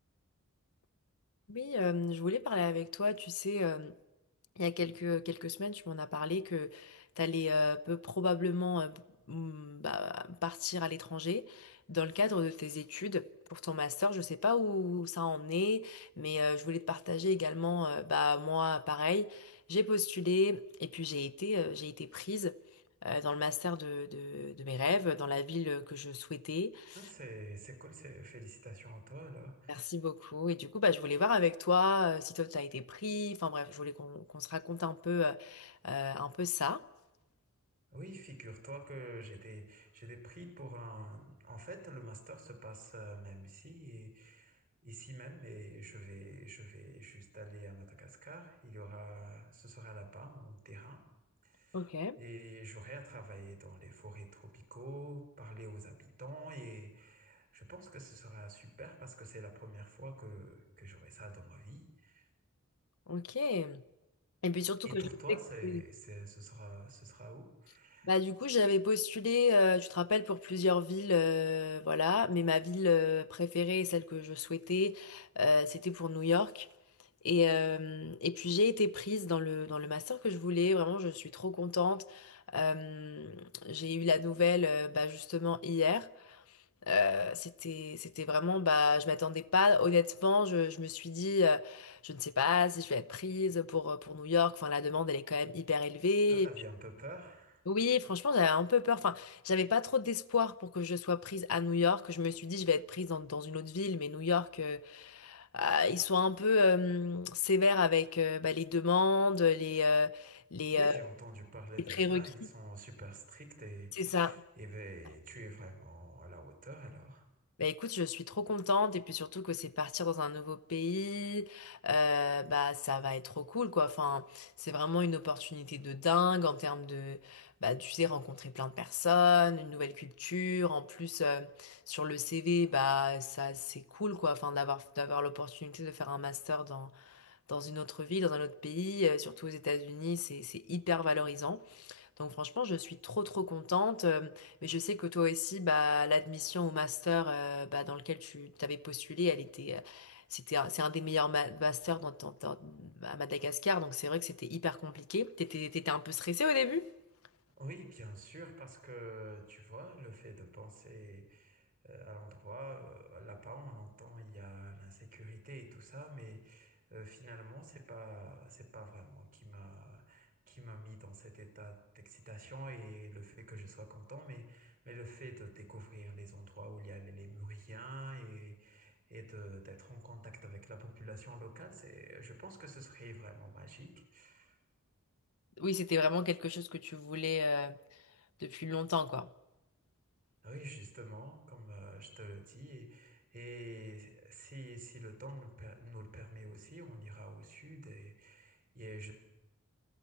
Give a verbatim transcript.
Oui, hem, je voulais parler avec toi. Tu sais, hem, il y a quelques quelques semaines, tu m'en as parlé que tu allais, heu, peu probablement, heu, mmh, bah, partir à l'étranger dans le cadre de tes études pour ton master. Je sais pas où ça en est, mais heu, je voulais te partager également, heu, bah, moi, pareil, j'ai postulé et puis j'ai été, heu, j'ai été prise, heu, dans le master de de de mes rêves, dans la ville que je souhaitais. Ah, c'est c'est cool, c'est félicitations à toi alors. Merci beaucoup. Et du coup, bah, je voulais voir avec toi euh, si toi tu as été pris. Enfin bref, je voulais qu'on qu'on se raconte un peu, euh, euh, un peu ça. Oui, figure-toi que j'étais j'étais pris pour un. En fait, le master se passe euh, même ici, et ici même, et je vais je vais juste aller à Madagascar. Il y aura, ce sera là-bas mon terrain, Ok. et j'aurai à travailler dans les forêts tropicaux, parler aux habitants, et je pense que ce sera super parce que c'est la première fois que que j'aurai ça dans ma vie. Ok. Et puis surtout Et que je pour toi, sais que c'est, c'est, ce sera, ce sera où? bah du coup j'avais postulé, euh, tu te rappelles, pour plusieurs villes, euh, voilà, mais ma ville euh, préférée, celle que je souhaitais, euh, c'était pour New York. Et, euh, et puis j'ai été prise dans le, dans le master que je voulais. Vraiment, je suis trop contente. Euh, j'ai eu la nouvelle, euh, bah, justement hier. Euh, c'était c'était vraiment, bah, je m'attendais pas, honnêtement. Je, je me suis dit, euh, je ne sais pas si je vais être prise pour pour New York. Enfin, la demande elle est quand même hyper Ah, élevée. Et puis, t'avais un peu peur? oui, franchement, j'avais un peu peur. Enfin, j'avais pas trop d'espoir pour que je sois prise à New York. Je me suis dit, je vais être prise dans, dans une autre ville, mais New York, euh, ah, ils sont un peu euh, sévères avec euh, bah, les demandes, les euh, les, Oui, euh, j'ai entendu parler les de ça. Ils prérequis. sont super stricts, et, C'est ça. et ben, tu es vraiment à la hauteur alors. Bah écoute, je suis trop contente et puis surtout que c'est partir dans un nouveau pays, euh, bah ça va être trop cool quoi. Enfin, c'est vraiment une opportunité de dingue en termes de, bah tu sais, rencontrer plein de personnes, une nouvelle culture. En plus, euh, sur le C V, bah ça c'est cool quoi. Enfin, d'avoir d'avoir l'opportunité de faire un master dans dans une autre ville, dans un autre pays, euh, surtout aux États-Unis, c'est c'est hyper valorisant. Donc franchement, je suis trop trop contente. Euh, mais je sais que toi aussi, bah, l'admission au master euh, bah, dans lequel tu t'avais postulé, elle était, euh, c'était, un- c'est un des meilleurs ma- masters dans, dans- dans- à Madagascar. Donc c'est vrai que c'était hyper compliqué. T'étais, t'étais un peu stressée au début? Oui, bien sûr, parce que tu vois, le fait de penser euh, à l'endroit, euh, là-bas, on entend il y a l'insécurité et tout ça, mais euh, finalement, c'est pas, c'est pas vraiment qui m'a, qui m'a mis dans cet état d'excitation, et le fait que je sois content, mais, mais le fait de découvrir les endroits où il y a les Lémuriens, et, et de- d'être en contact avec la population locale, c'est, je pense que ce serait vraiment magique. Oui, c'était vraiment quelque chose que tu voulais euh, depuis longtemps, quoi. Oui, justement, comme euh, je te le dis, et, et si, si le temps nous, per- nous le permet aussi, on ira au sud, et, et je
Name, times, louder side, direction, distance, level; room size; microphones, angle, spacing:
voice 1, 1.5-3.9 4.6-8.9 9.3-13.2 13.5-22.5 23.0-26.9 29.7-36.8 51.7-52.2 63.1-63.8 64.4-65.0 65.6-65.8 68.0-76.7 77.2-86.1 86.9-96.5 97.7-111.0 111.9-112.3 114.0-114.4 117.6-136.9 137.5-141.6 141.9-156.8 185.6-187.8 188.4-189.3, left 5 dB, 85° left, 0.8 m, -32 dB
voice 2, 26.9-29.9 37.9-51.1 51.4-51.9 52.2-62.3 64.8-68.1 96.3-97.6 110.7-117.3 157.6-184.6 190.4-199.1, right 1 dB, 40° right, 4.8 m, -48 dB
28.5 x 25.0 x 7.1 m
head